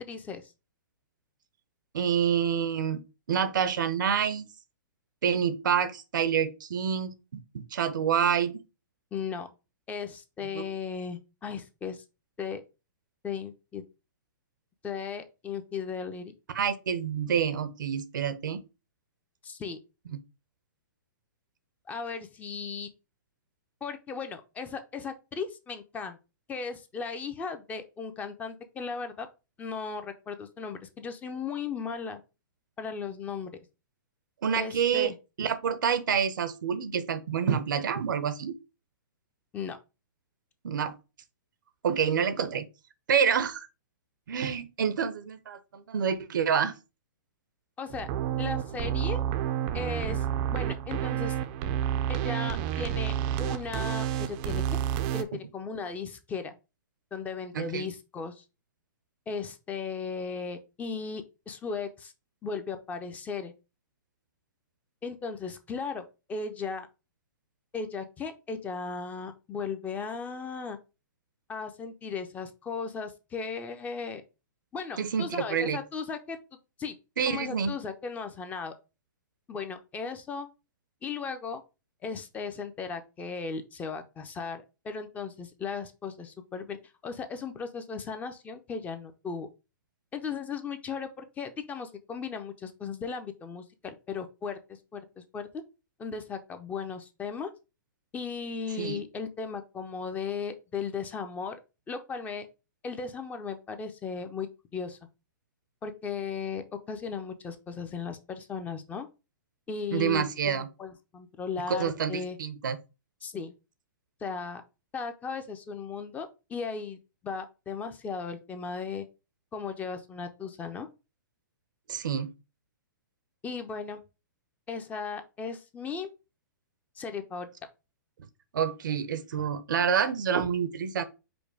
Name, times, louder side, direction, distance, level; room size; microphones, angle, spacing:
voice 1, 0.0-0.5 9.1-9.5 9.9-12.0 12.4-12.6 13.2-13.8 14.8-16.3 19.4-19.8 21.9-22.9 23.8-26.2 26.5-29.3 29.6-32.2 32.8-33.5 34.6-35.1 39.5-39.8 47.8-48.1 48.4-49.2 49.7-50.2 50.5-51.4 52.1-53.1 53.4-54.6 55.1-56.6 57.1-58.4 59.3-62.1 62.4-63.5 65.0-66.9 67.7-70.8 71.5-74.2 74.7-76.4 76.8-77.0 77.3-78.7 79.5-80.5 81.0-81.6 82.0-86.8 87.0-89.5 90.1-95.5 96.0-97.5 98.1-101.6 101.9-102.5 102.8-104.5 104.7-105.0 105.8-109.1 109.7-112.4 113.2-113.5 114.2-114.6 114.9-117.0 117.2-119.0 119.5-120.9 123.4-124.0 124.7-126.1 127.0-127.5, left 5 dB, 15° left, 0.5 m, -36 dB
voice 2, 1.9-3.0 3.3-4.5 5.2-8.6 10.5-10.6 16.5-18.6 34.4-35.1 35.4-38.5 40.6-40.9 41.8-42.7 43.1-43.7 44.3-46.7 57.5-57.9 75.0-75.8 77.2-77.7 98.8-99.0 109.9-110.7 111.7-112.8 121.9-122.3 128.5-131.0, right 7 dB, 70° right, 0.7 m, -27 dB
sound 1, 47.9-55.2, right 10 dB, 35° right, 0.5 m, -30 dB
5.1 x 2.2 x 4.7 m
hypercardioid pair, 140°, 11 cm